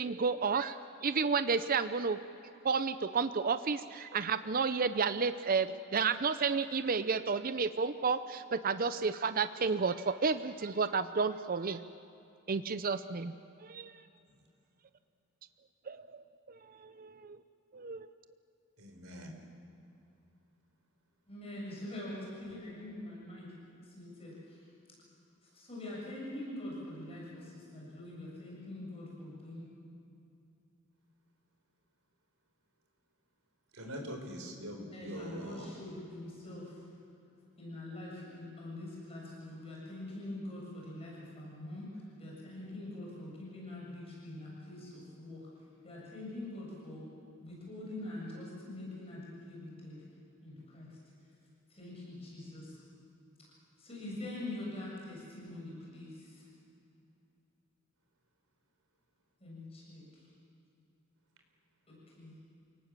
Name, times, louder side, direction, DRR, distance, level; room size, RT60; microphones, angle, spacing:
voice 1, 0.0-2.2 2.6-11.8 12.5-13.3 13.6-14.0 15.9-17.4 17.7-18.1, right 5 dB, 40° right, 12 dB, 0.6 m, -32 dB
voice 2, 18.8-19.3 33.7-35.7, equal, 70° right, 2 dB, 4.2 m, -43 dB
voice 3, 21.3-23.5 23.8-24.7 25.4-29.6 34.9-36.9 37.6-47.1 47.4-50.0 50.4-51.0 51.7-52.8 53.8-56.5 59.4-60.3 61.9-62.4, left 1 dB, 25° left, -5 dB, 7.3 m, -44 dB
28.5 x 18.5 x 7.5 m, 2.8 s
head